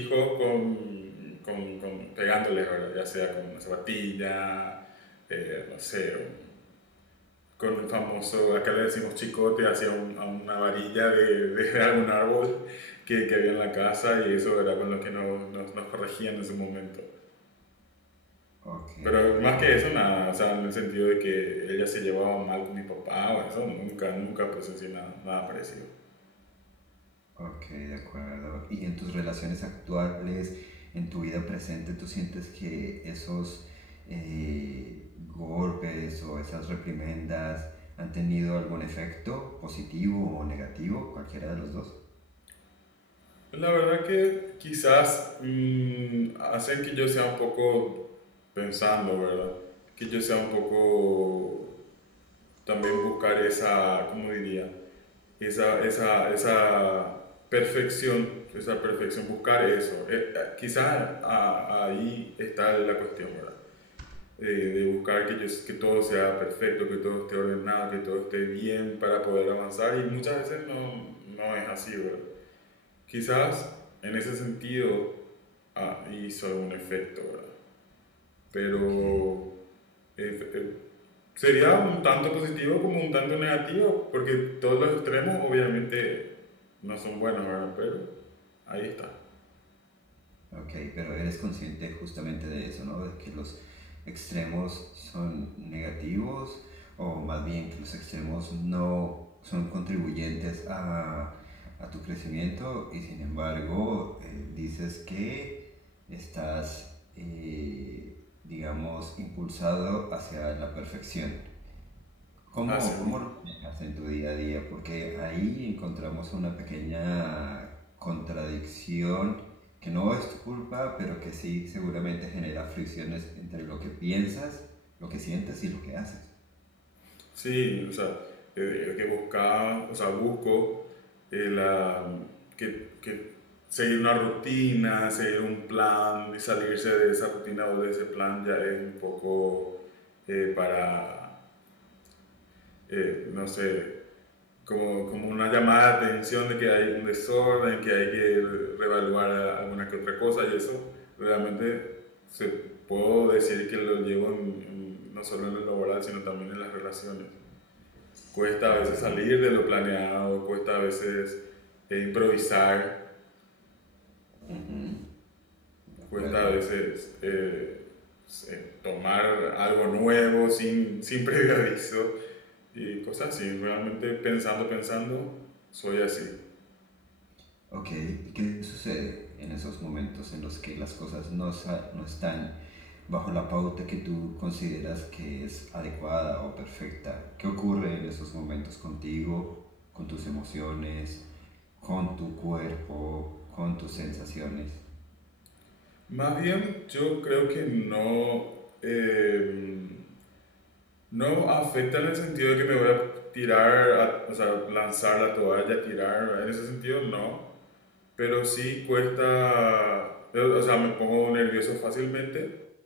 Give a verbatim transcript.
con, con, con pegándole, ya sea con una zapatilla, eh, no sé, con un famoso, acá le decimos chicote, hacia un, a una varilla de, de algún árbol que, que había en la casa, y eso era con lo que nos, nos, nos corregían en su momento. Okay. Pero más que eso, nada, o sea, en el sentido de que ella se llevaba mal con mi papá o eso, nunca, nunca presencié nada, nada parecido. Ok, de acuerdo. ¿Y en tus relaciones actuales, en tu vida presente, tú sientes que esos eh, golpes o esas reprimendas han tenido algún efecto positivo o negativo, cualquiera de los dos? La verdad que quizás mmm, hacen que yo sea un poco... pensando, ¿verdad? Que yo sea un poco también buscar esa, ¿cómo diría? Esa, esa, esa perfección, esa perfección, buscar eso. Eh, quizás a, ahí está la cuestión, ¿verdad? Eh, de buscar que, yo, que todo sea perfecto, que todo esté ordenado, que todo esté bien para poder avanzar, y muchas veces no, no es así, ¿verdad? Quizás en ese sentido ah, hizo un efecto, ¿verdad? Pero eh, eh, sería un tanto positivo como un tanto negativo, porque todos los extremos obviamente no son buenos, ¿verdad? Pero ahí está. Ok, pero eres consciente justamente de eso, ¿no? De que los extremos son negativos, o más bien que los extremos no son contribuyentes a, a tu crecimiento, y sin embargo eh, dices que estás... Eh, digamos, impulsado hacia la perfección. ¿Cómo, ah, sí. ¿Cómo lo manejas en tu día a día? Porque ahí encontramos una pequeña contradicción que no es tu culpa, pero que sí seguramente genera fricciones entre lo que piensas, lo que sientes y lo que haces. Sí, o sea, eh, que busca, o sea, busco eh, la, que, que seguir una rutina, seguir un plan, y salirse de esa rutina o de ese plan ya es un poco eh, para, eh, no sé, como, como una llamada de atención de que hay un desorden, que hay que reevaluar alguna que otra cosa, y eso realmente se, puedo decir que lo llevo en, en, no solo en lo laboral, sino también en las relaciones. Cuesta a veces salir de lo planeado, cuesta a veces eh, improvisar. Uh-huh. Cuesta a veces eh, tomar algo nuevo sin, sin previo aviso y cosas así. Realmente pensando, pensando, soy así. Ok, ¿y qué sucede en esos momentos en los que las cosas no, no están bajo la pauta que tú consideras que es adecuada o perfecta? ¿Qué ocurre en esos momentos contigo, con tus emociones, con tu cuerpo, con tus sensaciones? Más bien, yo creo que no, eh, no afecta en el sentido de que me voy a tirar, a, o sea, lanzar la toalla, tirar, en ese sentido no, pero sí cuesta, o sea, me pongo nervioso fácilmente,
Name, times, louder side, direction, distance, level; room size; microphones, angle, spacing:
voice 1, 0.0-4.9 5.3-6.4 7.6-17.0 19.0-25.9 43.5-48.0 48.6-49.6 50.0-51.8 52.7-54.8 55.4-57.2 57.5-63.6 64.4-72.2 73.1-73.7 74.0-75.2 75.8-77.5 78.5-79.5 80.2-80.7 81.4-86.3 86.8-88.1 88.7-89.1 112.7-113.1 127.4-128.2 128.6-130.8 131.3-132.3 132.6-133.2 133.7-139.8 140.3-141.3 142.9-144.0 144.7-151.9 152.3-157.3 158.3-161.4 161.9-163.1 166.1-167.8 168.3-172.3 172.7-175.4 175.7-176.4 196.1-198.5 198.8-200.0 201.1-207.5 208.2-212.6, left 1 dB, 55° left, 0.9 m, -27 dB
voice 2, 18.6-19.7 27.4-42.0 78.7-79.2 90.5-105.5 106.1-106.9 107.1-108.1 108.4-111.7 112.5-119.4 119.8-124.7 125.0-126.2 148.1-148.2 157.9-158.0 158.4-159.2 164.4-165.1 165.9-166.5 177.7-189.6 189.9-191.5 191.8-194.9, right 1 dB, 30° right, 1.2 m, -34 dB
sound 1, 49.4-59.7 59.9-64.1, right 2 dB, 50° right, 1.6 m, -40 dB
6.9 x 3.9 x 5.8 m
head